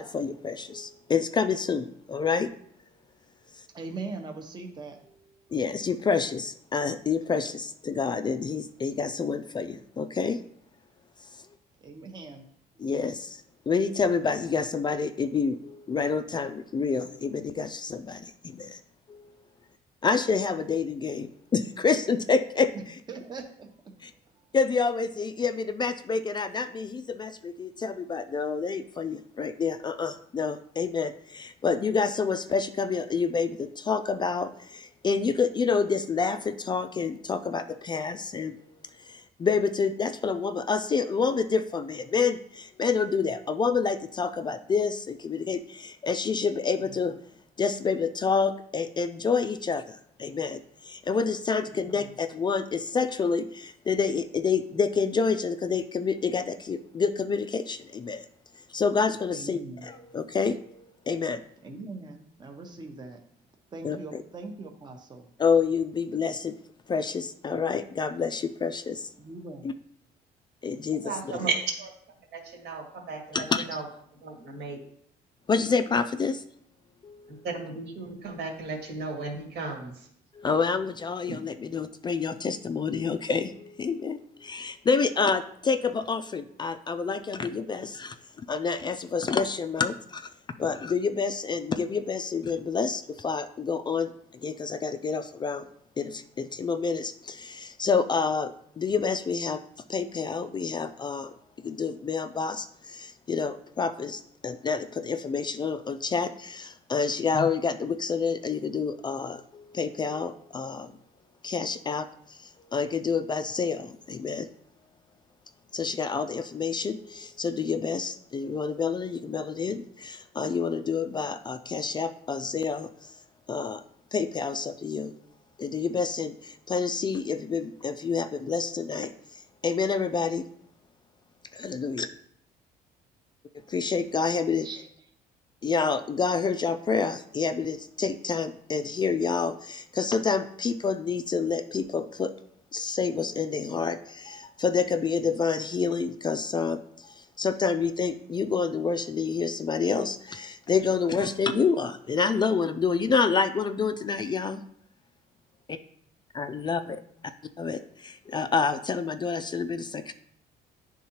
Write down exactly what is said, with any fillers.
for you, precious. It's coming soon, all right? Amen. I received that. Yes, you're precious. Uh, you're precious to God, and He's He got someone for you, okay? Amen. Yes. When He tell me about you got somebody, it be right on time, real. Amen. He got you somebody. Amen. I should have a dating game. Christian dating game. Because he always, he give me the matchmaking out. Not me, he's a matchmaker. He tell me about, no, they ain't for you right there. Uh-uh, no, amen. But you got someone special coming up, you maybe to talk about. And you could, you know, just laugh and talk and talk about the past. And maybe to, that's what a woman, I see, a woman is different from man. Man, man don't do that. A woman like to talk about this and communicate. And she should be able to just be able to talk and enjoy each other. Amen. And when it's time to connect at one is sexually, then they they they can enjoy each other because they commu- they got that good communication. Amen. So God's going to see that. Okay. Amen. Amen. I receive that. Thank okay. you. Thank you, Apostle. Oh, you be blessed, precious. All right. God bless you, precious. You will. In Jesus' name. Let you know. Come back and let you know what made. What'd you say, prophetess? I said I'm going to come back and let you know when he comes. Oh, well, I'm with y'all. Y'all let me know to bring your testimony, okay? Let me uh, take up an offering. I, I would like y'all to do your best. I'm not asking for a special amount, but do your best and give your best and be blessed before I go on again, because I got to get off around in, in ten more minutes. So uh, do your best. We have a PayPal. We have, uh, you can do a mailbox. You know, prophets, uh, now they put the information on, on chat. Uh, she got, already got the Wix on it. You can do uh, PayPal, uh, Cash App. Uh, you can do it by Zelle. Amen. So she got all the information. So do your best. If you want to mail it in, you can mail it in. Uh, you want to do it by uh, Cash App, uh, Zelle, uh, PayPal, it's up to you. And do your best and plan to see if, you've been, if you have been blessed tonight. Amen, everybody. Hallelujah. We appreciate God having to, y'all, God heard y'all prayer. He had me to take time and hear y'all. Because sometimes people need to let people put, say what's in their heart. For there could be a divine healing, because uh, sometimes you think you're going to worse and then you hear somebody else, they're going to worse than you are. And I love what I'm doing. You know I like what I'm doing tonight, y'all? I love it. I love it. Uh, uh, I was telling my daughter I should have been a second.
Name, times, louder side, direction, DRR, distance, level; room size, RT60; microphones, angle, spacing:
voice 1, 0.0-2.5 5.5-10.4 12.8-13.2 13.7-15.6 15.9-18.2 20.0-21.3 21.5-22.7 24.5-31.1 31.4-33.5 33.9-34.5 35.0-38.5 39.4-42.4 42.8-45.6 46.0-47.1 47.6-49.8 50.2-50.6 51.1-53.4 53.9-58.2 58.7-60.5 61.1-61.4 63.8-64.2 65.4-66.5 66.9-69.0 70.6-71.1 71.4-71.5 73.3-73.6 75.5-76.4 80.4-83.5 83.8-84.2 84.4-88.1 88.5-89.9 90.6-94.1 94.4-95.6 96.0-96.1 96.4-97.1 97.8-98.5 98.8-99.6 99.9-101.3 101.6-102.6 103.3-106.6 106.9-109.4 109.7-110.9 111.4-112.1 112.7-114.5 115.7-117.0 117.4-119.8 120.4-122.9 123.5-123.8 124.1-125.1 125.6-126.3 126.7-129.1 129.6-130.4 131.6-132.1 133.7-134.7 135.6-142.3 142.7-144.0 144.3-146.8 147.4-154.6 156.4-157.0 157.6-157.8 158.3-160.1, left 5 dB, 25° left, 10 dB, 0.3 m, -28 dB
voice 2, 3.4-5.4 11.8-12.5 22.7-24.4 46.8-47.2 51.7-52.2 59.3-59.9 61.6-63.2 63.7-65.3 69.2-69.7 134.3-134.9, right 3 dB, 25° right, 3 dB, 0.8 m, -42 dB
voice 3, 71.0-71.9 72.3-73.8 74.2-74.8 77.4-80.1 81.3-81.4, right 4 dB, 70° right, 0 dB, 2.0 m, -34 dB
10.0 x 3.6 x 2.9 m, 0.68 s
cardioid pair, 110°, 17 cm